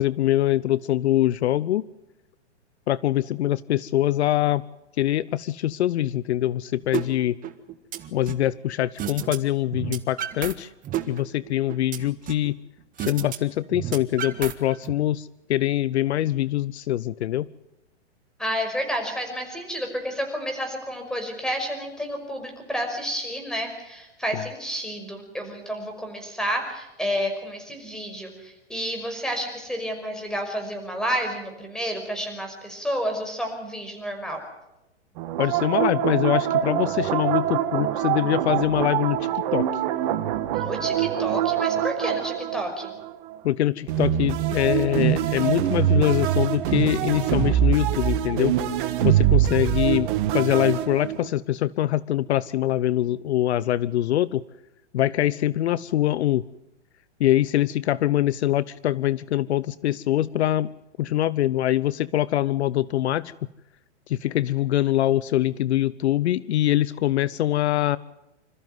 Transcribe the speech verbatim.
fazer primeiro a introdução do jogo para convencer primeiro as pessoas a querer assistir os seus vídeos, entendeu? Você pede umas ideias pro chat de como fazer um vídeo impactante e você cria um vídeo que chama bastante atenção, entendeu? Para os próximos querem ver mais vídeos dos seus, entendeu? Ah, é verdade, faz mais sentido, porque se eu começasse com um podcast, eu nem tenho público para assistir, né? Faz sentido. Eu então vou começar é, com esse vídeo. E você acha que seria mais legal fazer uma live no primeiro para chamar as pessoas ou só um vídeo normal? Pode ser uma live, mas eu acho que para você chamar muito público, você deveria fazer uma live no TikTok. No TikTok? Mas por que no TikTok? Porque no TikTok é, é muito mais visualização do que inicialmente no YouTube, entendeu? Você consegue fazer a live por lá, tipo assim, as pessoas que estão arrastando para cima lá vendo as lives dos outros, vai cair sempre na sua um. E aí, se eles ficar permanecendo lá, o TikTok vai indicando para outras pessoas para continuar vendo. Aí você coloca lá no modo automático, que fica divulgando lá o seu link do YouTube e eles começam a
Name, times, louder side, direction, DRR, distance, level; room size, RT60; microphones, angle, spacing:
voice 1, 0.0-1.9 2.9-4.6 5.0-7.4 8.1-10.7 11.1-12.6 13.0-17.5 35.4-39.6 43.4-48.5 49.0-54.4 54.9-56.4 57.2-60.7 61.0-63.3 64.1-68.0, left 13 dB, 65° left, 20 dB, 0.8 m, -23 dB
sound 1, 6.9-7.1 7.4-8.5 9.0-9.4 9.6-10.5 10.8-12.5 13.0-13.4 13.6-14.9, right 11 dB, 20° right, 1.6 m, -31 dB
voice 2, 18.4-34.4 40.5-42.9, equal, ahead, 4 dB, 5.6 m, -30 dB
sound 2, 35.2-43.4 43.9-51.3, right 11 dB, 45° right, 1.9 m, -24 dB
27.0 x 14.0 x 9.5 m, 0.94 s
hypercardioid pair, 135°, 36 cm